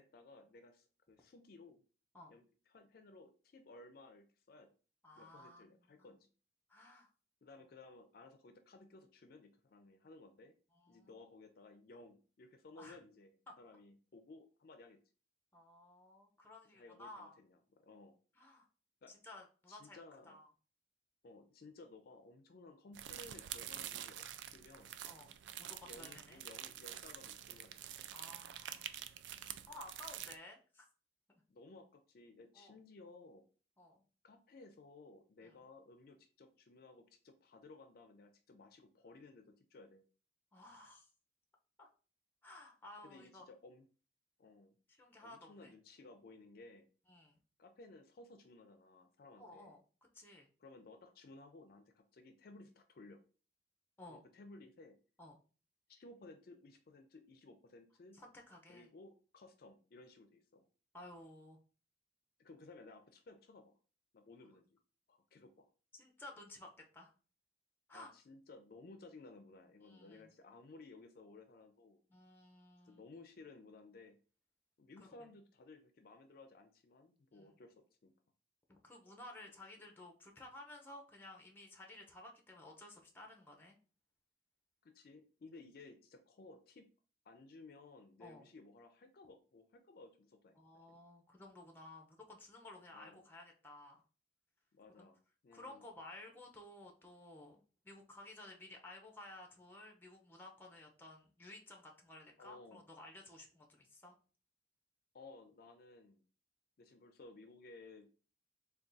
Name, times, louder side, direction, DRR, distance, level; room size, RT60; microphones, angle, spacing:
voice 1, 0.0-1.8 2.3-4.7 5.2-6.3 7.4-10.5 10.9-15.0 16.7-18.2 19.0-19.1 19.7-20.4 21.2-24.9 25.8-27.8 31.5-33.5 34.2-40.0 43.0-43.9 44.4-44.8 45.2-46.9 47.6-49.8 50.6-53.2 54.1-55.0 55.9-58.2 58.7-60.7 62.4-63.7 64.1-64.8 65.1-65.7 67.9-72.0 72.8-74.2 74.8-78.1 79.8-79.9 84.8-86.9 87.2-91.0 92.9-93.2 94.7-95.8 102.4-102.8 105.1-106.2 106.8-108.1, left 3 dB, 55° left, 7 dB, 0.4 m, -58 dB
voice 2, 5.0-6.1 6.7-7.1 10.7-11.1 12.8-13.0 13.5-13.6 15.5-17.4 18.3-18.7 19.1-20.5 25.0-26.4 28.1-29.0 29.4-30.9 31.3-31.4 32.5-32.8 33.8-34.0 35.4-35.5 40.5-41.1 41.8-41.9 42.4-43.5 44.9-45.7 47.1-47.4 49.4-49.8 50.1-50.5 54.0-54.2 55.2-55.4 58.1-58.9 60.9-61.6 65.9-67.1 67.9-68.1 69.8-70.3 72.1-73.0 75.0-75.3 77.3-77.6 78.7-83.8 88.2-88.5 90.6-94.0 95.0-95.1 95.5-104.1, left 2 dB, 10° left, 2 dB, 0.6 m, -55 dB
sound 1, 22.9-30.4, right 10 dB, 80° right, 0.3 m, -47 dB
3.5 x 2.2 x 3.9 m, 0.37 s
head